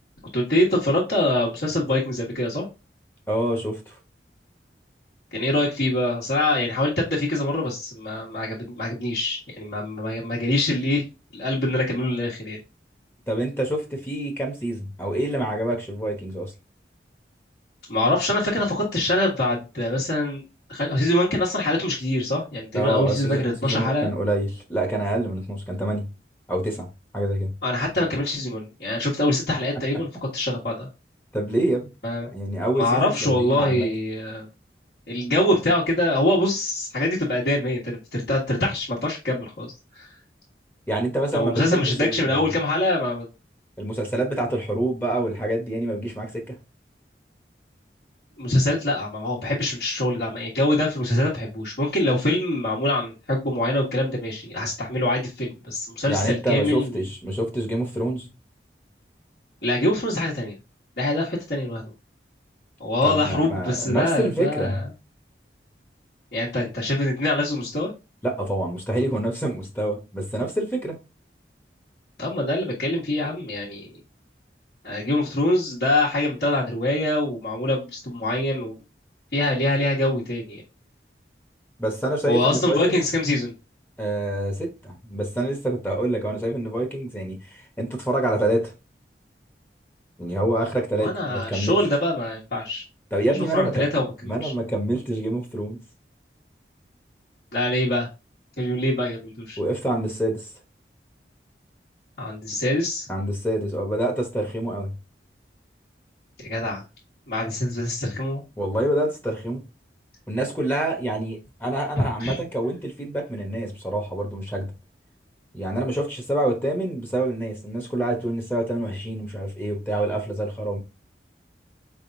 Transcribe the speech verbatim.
كنت قلت لي انت اتفرجت على مسلسل فايكنجز قبل كده صح؟ اه، شفته. كان ايه رايك فيه بقى؟ اصل انا يعني حاولت ابدا فيه كذا مره بس ما ما عجب ما عجبنيش يعني ما ما, ما جاليش الايه القلب ان انا اكمله للاخر يعني. طب انت شفت فيه كام سيزون او ايه اللي ما عجبكش في فايكنجز اصلا؟ ما اعرفش، انا فاكر انا فقدت الشغف بعد مثلا خ- سيزون واحد كان اصلا حلقاته مش كتير صح؟ يعني تقريبا اول اه، سيزون ده كان سيزون سيزون اتناشر واحد كان حلقه. قليل. لا، كان اقل من اتناشر، كان تمانية او تسعة، حاجه زي كده. انا حتى ما كملتش سيزون واحد يعني، انا شفت اول ست حلقات تقريبا فقدت الشغف بعدها. طب ليه يا ابني؟ ما يعني ما اول سيزون اعرفش كانوا جايين والله. على المكن. الجو بتاعه كده، هو بص الحاجات دي بتبقى ادام، هي ترتاح ترتاحش ما بتعرفش تكمل خالص. يعني انت مثلا ما لو مسلسل مش بتحبش شدكش من اول ال- كام حلقه ما... المسلسلات بتاعت الحروب بقى والحاجات دي، يعني ما بتجيش معاك سكه؟ مسلسلات لا، ما هو ما بحبش الشغل ده يعني، الجو ده في المسلسلات ما بحبوش. ممكن لو فيلم معمول عن حقبه معينه والكلام ده ماشي هستحمله عادي في فيلم، بس يعني مسلسل انت ما كامل. شفتش ما شفتش جيم اوف ثرونز؟ لا جيم اوف ثرونز حاجه تانية. ده ده في حته تانية لوحده. هو اه طب ده ما, حروب بس ما نفس ده الفكره. ده يعني انت انت شايف الاتنين على نفس المستوى. لا طبعا مستحيل يكون نفس المستوى، بس نفس الفكره. طب ما ده اللي بتكلم فيه يا عم يعني. جيم اوف ثرونز ده حاجه متاخده عن روايه ومعموله باسلوب معين وفيها ليها ليها جو تاني يعني. بس انا هو شايف ان اصلا فايكنجز فايكنجز كام سيزون؟ آه ستة. بس أنا لسه كنت هقول لك، أنا شايف إن فايكنجز يعني أنت تتفرج على ثلاثة. يعني هو آخرك ثلاثة ما وانا الشغل ده تكملش. بقى ما ينفعش. طب يا مش ابني، ما أنا بتفرج ما على كم... ثلاثة وما ما أنا ما بكملش. كملتش جيم اوف ثرونز. لا ليه بقى؟ كان ليه بقى ما كملتوش؟ وقفت عند السادس. عند السادس؟ عند السادس اه بدأت استرخمه قوي. يا جدع، بعد السادس بتسترخموا؟ والله بدأت استرخمه. والناس كلها يعني أنا أنا عامة كونت الفيدباك من الناس بصراحة، برضو مش هكدب. يعني أنا ما شفتش السابع والثامن بسبب الناس الناس كلها قاعدة تقول إن السابع والثامن وحشين ومش عارف إيه وبتاع، والقفلة زي الخرام.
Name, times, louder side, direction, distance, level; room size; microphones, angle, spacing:
voice 1, 0.3-2.7 5.3-11.0 11.3-12.6 17.9-20.4 20.7-24.1 27.6-30.9 32.0-32.3 32.7-34.5 35.1-40.1 41.3-43.3 48.4-56.9 59.6-60.5 61.0-61.8 62.8-64.9 66.3-67.9 72.2-73.9 74.8-78.8 79.3-80.6 82.2-83.5 91.0-92.8 93.2-94.5 97.5-98.1 98.6-99.6 102.2-103.1 106.4-106.8 107.3-108.4 112.0-112.4, left 1 dB, 65° left, 1.5 m, -24 dB
voice 2, 3.3-4.0 13.3-16.5 22.7-26.1 26.5-26.9 27.1-27.5 31.3-31.9 32.3-33.9 40.9-42.4 43.8-46.6 56.1-58.3 63.0-64.8 68.2-71.0 81.8-83.0 84.0-88.7 90.2-91.8 93.1-93.9 94.2-95.8 99.6-100.5 103.1-104.9 108.6-109.6 110.3-114.7 115.5-120.8, right 1 dB, 10° left, 0.9 m, -26 dB
5.2 x 3.5 x 2.6 m
head